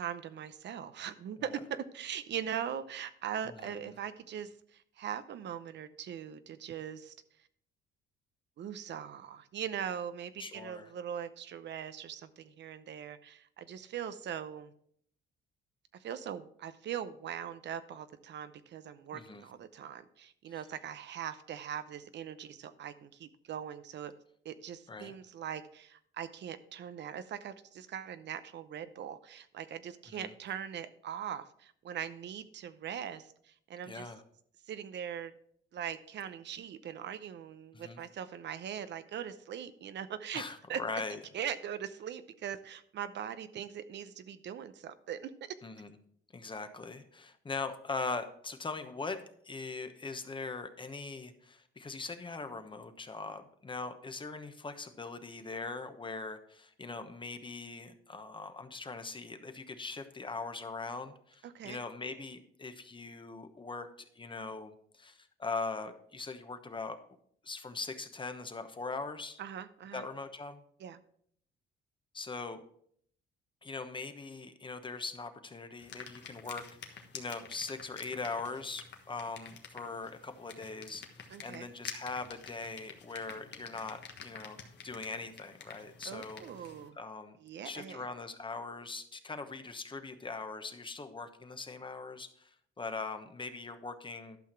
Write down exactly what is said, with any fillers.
time to myself. Yeah, You know, I, I if absolutely. I could just have a moment or two to just woosah, you know, maybe get a Sure. little extra rest or something here and there. I just feel so I feel so I feel wound up all the time because I'm working Mhm. all the time. You know, it's like I have to have this energy so I can keep going. So it it just Right. seems like I can't turn that. It's like I've just got a natural Red Bull. Like I just can't Mhm. turn it off when I need to rest. And I'm Yeah. just s- sitting there like counting sheep and arguing with Mhm. myself in my head, like, go to sleep, you know. I Right. can't go to sleep because my body thinks it needs to be doing something. Mhm. Exactly. Now, uh, so tell me, what i is there any because you said you had a remote job. Now, is there any flexibility there where, you know, maybe, uh, I'm just trying to see if you could shift the hours around, you Okay. know, maybe if you worked, you know, uh, you said you worked about s from six to ten, that's about four hours, Uh-huh, uh-huh. that remote job? Yeah. So you know, maybe, you know, there's an opportunity. Maybe you can work, you know, six or eight hours um, for a couple of days, and Okay. then just have a day where you're not, you know, doing anything, right? So Oh, um, shift around those yes. hours to kind of redistribute the hours. So you're still working the same hours, but um, maybe you're working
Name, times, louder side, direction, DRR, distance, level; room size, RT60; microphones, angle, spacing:
voice 1, 0.0-7.1 8.6-14.7 15.9-24.1 24.4-34.1 34.6-35.3 35.7-40.4 40.7-40.8 41.3-45.6 61.4-61.8 69.4-70.0 70.8-71.0 81.3-81.7 86.0-87.0 87.4-88.1, right 9 dB, 65° right, 12 dB, 0.6 m, -41 dB
voice 2, 3.4-3.9 10.4-10.9 19.1-19.4 24.9-25.2 30.1-30.3 33.9-34.2 37.7-38.0 40.3-41.2 45.6-46.0 46.3-63.9 64.2-67.0 67.4-69.4 69.9-70.6 72.1-72.6 73.6-84.6 84.8-86.4 86.9-87.4 87.6-94.4, left 3 dB, 25° left, 9 dB, 1.0 m, -41 dB
sound 1, 75.8-86.9, left 6 dB, 60° left, 1.4 m, -49 dB
11.5 x 5.7 x 4.4 m, 0.64 s
cardioid pair, 90°, 20 cm